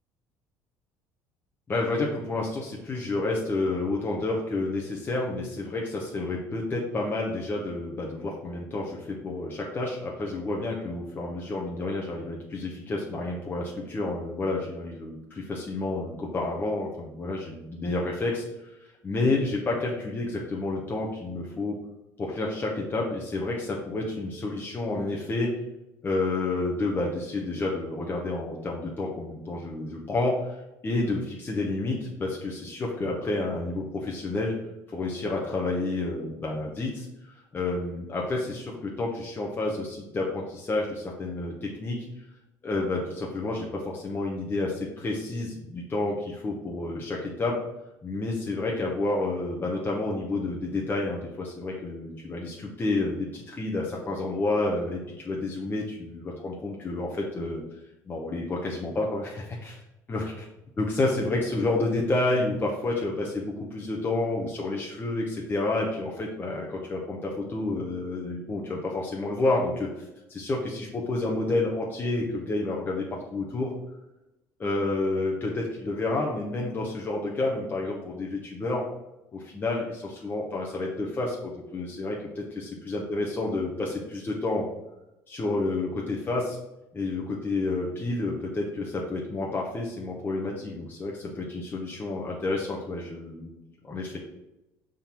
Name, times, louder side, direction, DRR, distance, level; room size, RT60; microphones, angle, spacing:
voice 1, 1.7-18.8 19.0-21.7 22.2-25.5 26.0-30.6 30.8-34.6 34.9-42.3 42.6-47.6 48.0-57.6 58.1-59.7 60.1-60.5 60.8-70.1 70.3-73.7 74.6-78.9 79.3-82.1 82.6-84.6 85.3-86.6 86.9-94.2, left 2 dB, 25° left, -2 dB, 1.0 m, -30 dB
5.6 x 3.8 x 4.4 m, 0.94 s
cardioid pair, 105°, 8 cm